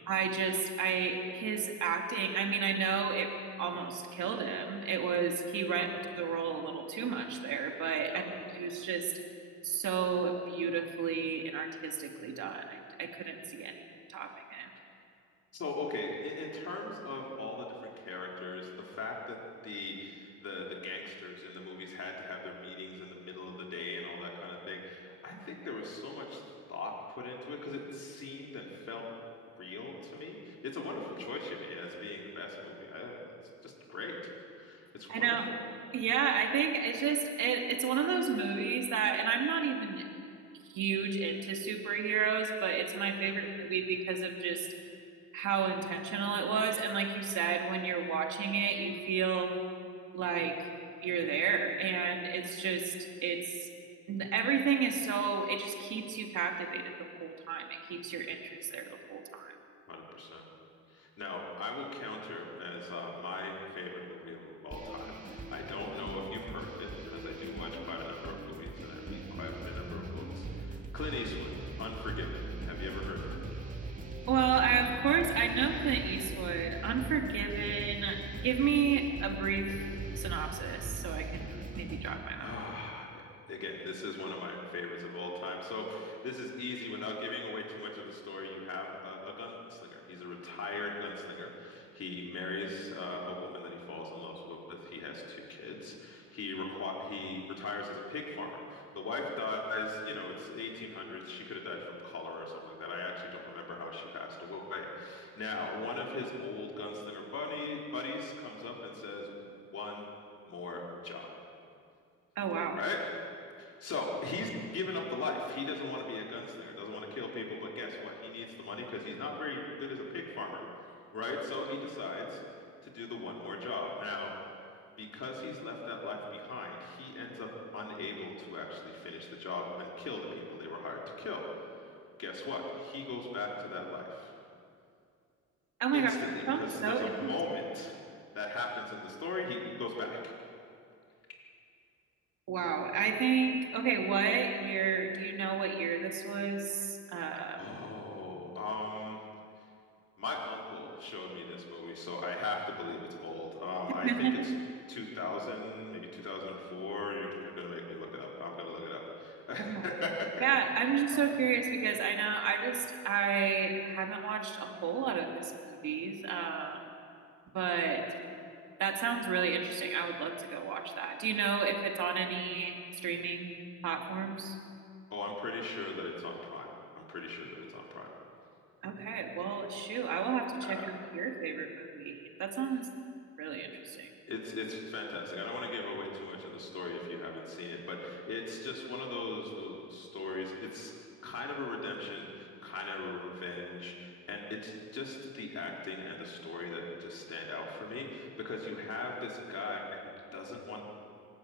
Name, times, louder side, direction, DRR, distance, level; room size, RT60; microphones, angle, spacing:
voice 1, 0.1-3.3 3.6-5.9 6.2-8.2 8.5-9.1 9.6-13.7 14.1-14.7 35.1-35.5 35.9-40.1 40.7-44.7 45.3-49.5 50.1-50.7 51.0-53.7 54.1-56.9 57.2-59.6 74.3-79.8 80.2-82.5 112.4-112.8 135.8-136.1 136.5-137.1 142.5-147.6 154.0-154.3 159.6-159.8 160.4-166.8 167.5-168.0 168.8-174.6 178.8-182.9 183.4-184.1, right 7 dB, 80° right, 3 dB, 2.7 m, -32 dB
voice 2, 15.5-19.4 19.6-26.4 26.7-29.0 29.6-33.2 33.6-34.2 34.6-35.4 43.2-43.3 59.9-60.4 60.9-71.5 71.8-73.4 82.4-110.1 110.5-111.3 112.7-113.0 113.6-120.6 121.1-122.4 122.8-124.3 125.0-131.4 132.2-134.3 135.9-138.0 138.3-140.3 147.6-149.2 150.2-154.5 154.9-160.4 160.8-161.2 175.1-178.1 180.6-181.0 184.3-190.9 191.2-200.8, left 3 dB, 50° left, -1 dB, 4.8 m, -40 dB
sound 1, 64.7-82.2, right 2 dB, 25° right, 2.7 m, -41 dB
26.0 x 12.0 x 9.1 m, 2.4 s
cardioid pair, 90°, 30 cm